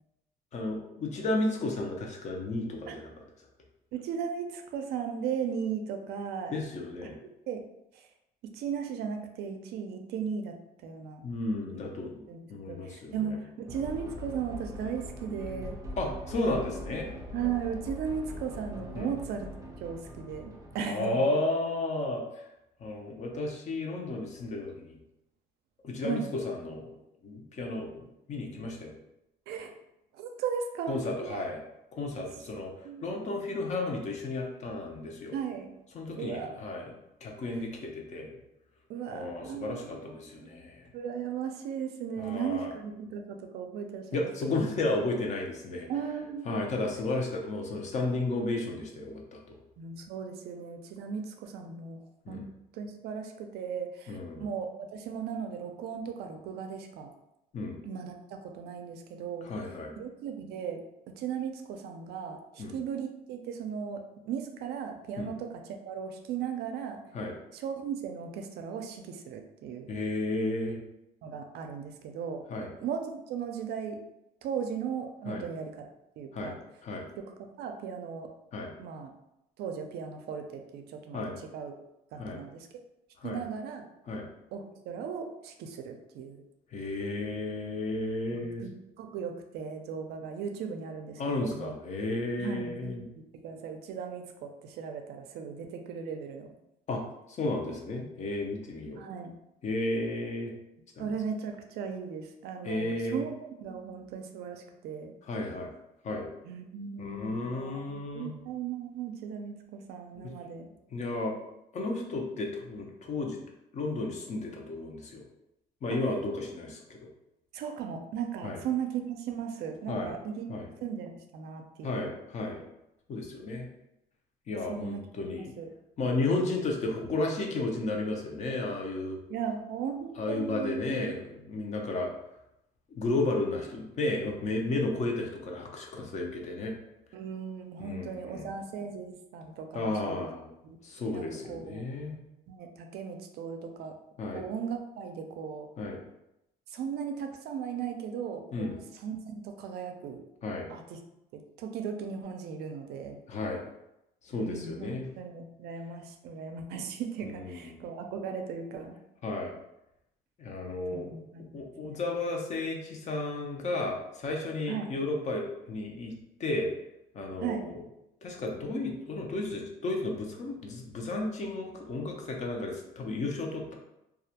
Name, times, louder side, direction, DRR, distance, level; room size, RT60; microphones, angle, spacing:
voice 1, 0.5-3.0 6.5-7.2 11.2-13.4 16.0-17.1 18.9-19.1 20.9-22.2 22.8-25.0 25.8-26.9 27.2-28.9 30.9-31.6 31.9-32.7 33.0-35.4 35.9-36.9 37.2-38.3 39.1-40.8 42.2-42.7 44.1-45.9 46.5-49.6 52.3-52.4 54.1-54.5 57.5-57.8 59.4-59.9 62.6-62.8 65.2-65.3 67.1-67.3 69.9-70.8 72.5-72.7 75.2-75.4 76.3-76.5 76.8-77.0 78.5-78.7 81.1-81.3 82.2-82.4 83.2-83.4 84.1-84.3 86.7-88.6 91.2-93.0 96.9-97.0 97.3-99.0 99.6-100.5 101.0-101.1 102.6-103.2 105.3-105.7 106.0-106.3 107.0-108.3 110.1-110.3 110.9-111.4 111.7-113.4 113.7-115.2 115.8-117.1 118.4-118.6 119.9-120.1 120.5-120.7 121.8-122.6 123.1-123.7 124.5-125.5 126.0-129.2 130.2-131.2 131.5-132.1 132.9-136.7 137.8-138.5 139.7-140.5 140.8-142.2 144.2-144.4 145.8-146.0 148.5-148.8 150.4-150.7 153.3-153.6 154.2-155.1 157.4-157.8 159.2-159.5 160.4-161.1 161.5-166.1 166.4-166.7 167.1-167.8 168.2-173.7, left 2 dB, 45° left, 1 dB, 0.5 m, -33 dB
voice 2, 3.9-6.5 7.5-7.6 7.9-8.1 8.4-11.3 12.3-12.4 12.7-15.8 17.3-19.5 19.8-21.2 26.0-26.3 29.5-29.7 30.1-31.4 32.2-32.3 32.8-33.1 35.3-35.7 36.2-36.6 37.5-37.6 38.9-40.5 40.9-44.6 45.9-46.7 49.8-52.5 52.7-57.1 57.8-59.5 60.0-67.0 67.5-69.9 71.2-72.4 72.8-74.0 74.4-75.8 76.2-76.6 77.2-77.3 77.6-78.3 78.8-79.1 79.6-81.8 82.1-82.7 83.2-83.9 84.5-86.4 88.3-91.7 92.4-96.6 99.0-99.3 101.0-105.2 106.4-110.7 116.0-116.1 117.5-120.5 120.8-122.1 124.7-125.0 125.3-125.7 129.3-131.2 137.1-140.3 140.6-140.8 141.1-141.8 142.5-144.0 144.3-145.7 146.7-150.2 150.7-151.0 151.3-153.2 154.3-159.0 160.9-162.1 164.7-164.9 167.4-167.7, right 7 dB, 75° right, 5 dB, 0.4 m, -37 dB
sound 1, 13.7-20.8, left 1 dB, 20° right, 0.5 m, -42 dB
2.3 x 2.1 x 2.7 m, 0.86 s
cardioid pair, 110°, 17 cm